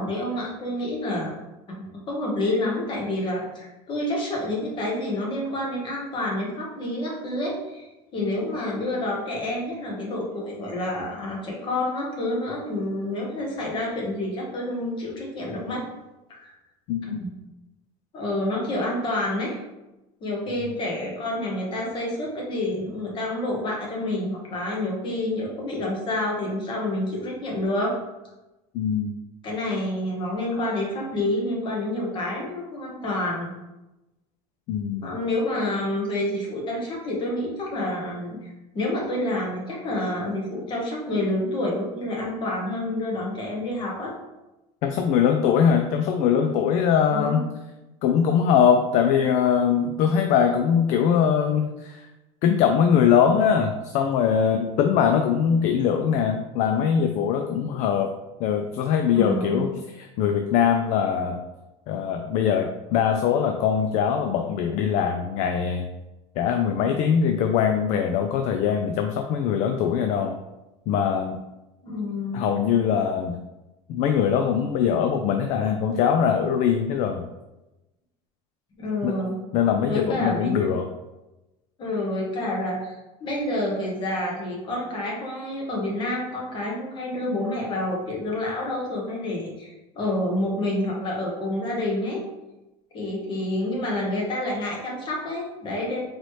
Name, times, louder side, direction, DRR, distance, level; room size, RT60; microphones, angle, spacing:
voice 1, 0.0-15.8 16.3-16.5 17.0-17.3 18.1-19.6 20.2-28.0 29.4-33.5 35.0-44.2 47.1-47.4 59.1-59.7 71.8-72.6 78.8-79.4 79.9-80.7 81.8-92.2 92.9-96.0, left 1 dB, 30° left, -2 dB, 1.2 m, -28 dB
voice 2, 16.9-17.2 20.6-20.7 28.7-29.1 34.7-35.1 44.8-47.5 48.0-52.1 52.4-58.1 58.4-59.7 59.9-61.4 61.9-65.8 66.4-70.4 70.9-71.4 72.3-73.4 73.9-77.2 79.0-79.2 79.5-80.8, left 7 dB, 50° left, 5 dB, 0.4 m, -22 dB
4.0 x 3.0 x 3.2 m, 1.0 s
cardioid pair, 145°, 15 cm